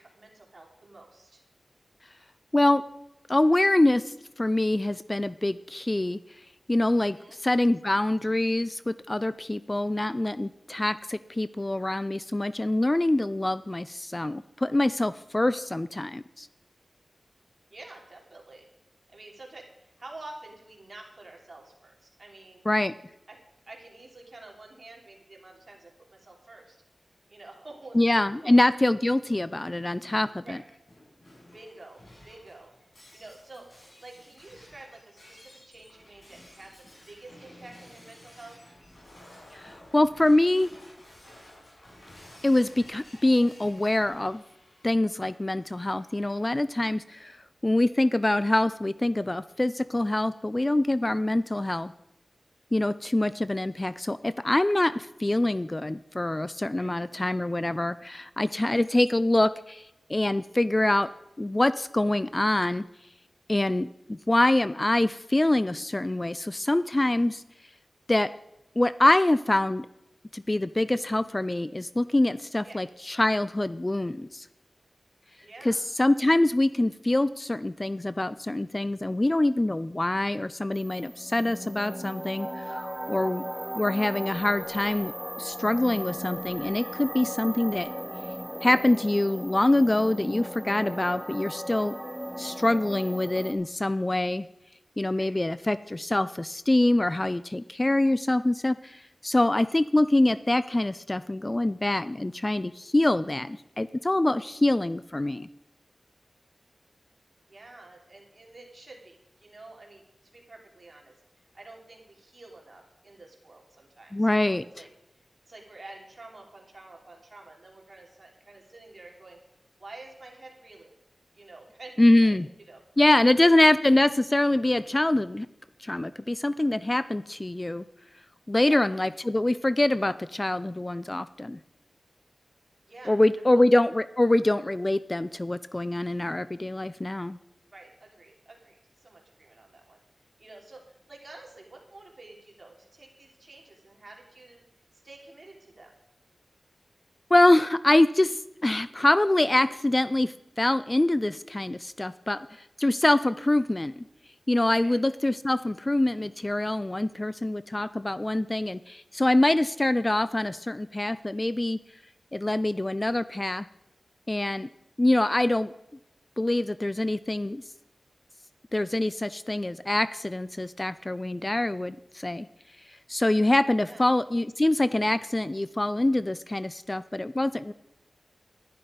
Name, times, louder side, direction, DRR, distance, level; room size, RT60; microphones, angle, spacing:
voice 1, 0.0-1.4 7.1-7.4 17.7-18.6 19.1-22.7 23.3-23.4 23.7-26.8 27.3-28.0 28.4-28.6 30.4-30.6 31.5-32.7 33.1-33.7 34.0-36.7 37.1-38.6 56.8-56.9 72.6-72.8 75.4-75.8 95.1-95.3 107.5-110.0 110.3-114.9 115.1-119.4 119.8-120.9 121.3-122.0 122.2-122.4 122.7-122.8 123.2-123.5 128.6-128.8 132.9-133.2 133.5-133.8 137.7-140.0 140.4-144.6 145.0-145.9 154.8-155.0 173.9-174.0, right 2 dB, 50° right, 0 dB, 3.1 m, -49 dB
voice 2, 3.3-6.2 6.7-7.2 7.4-16.5 22.7-22.9 27.9-30.6 39.5-40.7 42.4-44.4 44.8-47.4 47.6-51.9 52.7-61.1 61.4-62.8 63.5-67.4 68.1-68.3 68.8-69.9 70.3-74.5 75.6-83.5 83.7-85.1 85.4-87.9 88.6-92.0 92.4-94.5 95.0-105.5 114.1-114.6 122.0-122.5 123.0-125.5 125.8-127.9 128.5-131.6 133.1-137.4 147.3-152.5 152.8-153.9 154.5-161.8 162.3-163.6 164.3-164.7 165.0-165.7 166.4-167.6 168.7-172.5 173.1-177.7, left 1 dB, 25° left, 15 dB, 0.3 m, -25 dB
Shatter, 30.9-46.5, left 1 dB, 55° left, 6.0 m, -53 dB
sound 1, 80.7-93.5, equal, ahead, 2.1 m, -37 dB
11.0 x 11.0 x 5.2 m, 0.88 s
wide cardioid pair, 65°, 0 cm